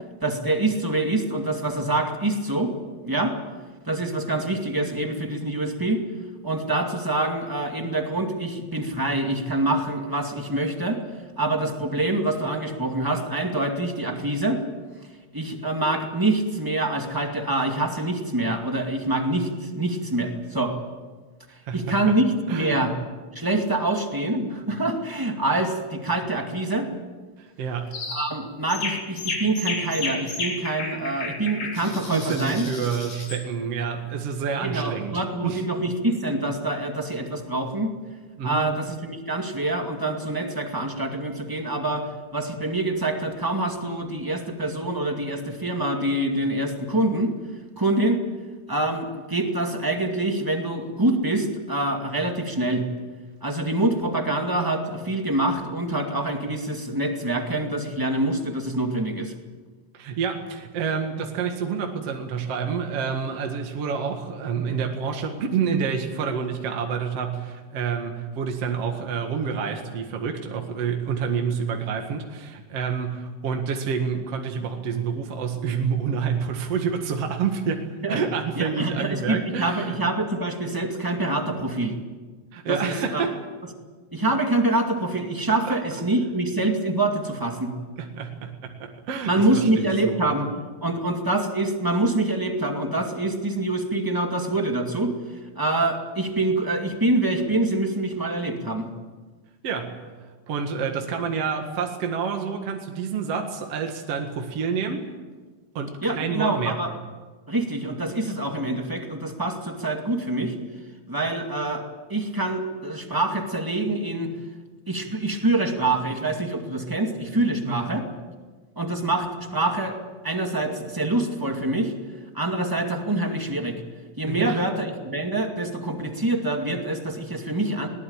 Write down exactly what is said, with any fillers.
dass der ist so, wie er ist und das, was er sagt, ist so. Ja? Das ist was ganz Wichtiges eben für diesen U S P. Und dazu sagen, äh, eben der Grund, ich bin frei, ich kann machen, was ich möchte. Aber das Problem, was du angesprochen hast, eindeutig die Akquise. Ich äh, mag nichts mehr als kalte, ah, ich hasse nichts mehr oder ich mag nicht, nichts mehr. So. Ich kann nicht mehr schlechter ausstehen als die kalte Akquise. Ja. Ähm, mag ich, ich, ich bin kein Keiler, ich bin kein, äh, ich bin, ich kann Verkäufer sein. Stecken, ja, es ist sehr genau. anstrengend. Dort muss ich noch nicht wissen, dass, da, dass sie etwas brauchen. Mhm. Äh, das ist für mich ganz schwer und dann zu Netzwerkveranstaltungen zu gehen, aber was sich bei mir gezeigt hat, kaum hast du die erste Person oder die erste Firma, die, den ersten Kunden, Kundin, ähm, geht das eigentlich, wenn du gut bist, äh, relativ schnell. Also die Mundpropaganda hat viel gemacht und hat auch ein gewisses Netzwerken, das ich lernen musste, dass es notwendig ist. Ja, äh, das kann ich zu hundert Prozent unterschreiben. Ähm, also ich wurde auch ähm, in der Branche, in der ich vordergründig gearbeitet habe, ähm, wurde ich dann auch äh, rumgereicht, wie verrückt, auch äh, unternehmensübergreifend. Ähm, und deswegen konnte ich überhaupt diesen Beruf ausüben, ohne ein Portfolio zu haben. Ja, ja, ich, ich, habe, ich habe zum Beispiel selbst kein Beraterprofil. Das ja. ist, äh, ich habe kein Beraterprofil. Ich schaffe es nicht, mich selbst in Worte zu fassen. Man muss mich erlebt haben. Und, und das ist, man muss mich erlebt haben. Und das ist diesen U S P, genau das wurde dazu. Äh, ich, bin, äh, ich bin, wer ich bin, Sie müssen mich mal erlebt haben. Ja. Und äh, das kann man ja fast genauso, kannst du diesen Satz als dein Profil nehmen und ja, kein genau, Wort mehr. Aber, richtig, und das ist es auch im Endeffekt und das passt zurzeit gut für mich, weil äh, ich kann Sprache zerlegen in, ich, ich spüre Sprache, ich weiß nicht, ob du das kennst, ich fühle Sprache und das macht Sprache einerseits sehr lustvoll für mich, andererseits auch unheimlich schwierig. Je mehr Wörter ich verwende, desto komplizierter wird es, dass ich es für mich an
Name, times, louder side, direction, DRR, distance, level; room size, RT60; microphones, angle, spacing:
voice 1, 0.2-2.7 3.0-3.3 3.9-6.0 6.4-11.0 11.4-14.6 15.3-20.7 21.7-22.9 23.3-26.9 28.1-32.7 34.6-37.9 38.4-42.1 42.3-47.3 47.8-48.2 48.7-52.8 53.4-59.3 78.0-78.2 78.6-81.9 82.7-83.2 84.1-87.7 89.2-90.5 90.8-95.1 95.5-98.9 106.0-106.9 107.5-110.5 111.1-111.8 112.1-114.3 114.9-118.0 118.7-119.9 120.2-121.9 122.3-123.8 124.2-127.9, right 2 dB, 10° right, 3 dB, 1.4 m, -25 dB
voice 2, 21.6-22.1 22.5-22.8 27.4-28.0 31.8-35.6 38.3-38.7 59.9-80.0 82.5-83.4 85.6-85.8 88.0-88.5 88.8-90.2 99.6-100.0 100.5-105.0 105.7-106.8 117.6-117.8 124.3-124.6, right 6 dB, 50° right, 3 dB, 2.5 m, -28 dB
sound 1, 27.9-28.3 28.7-33.4, left 3 dB, 65° left, 5.2 m, -32 dB
21.0 x 19.5 x 8.8 m, 1.4 s
omnidirectional pair, 3.9 m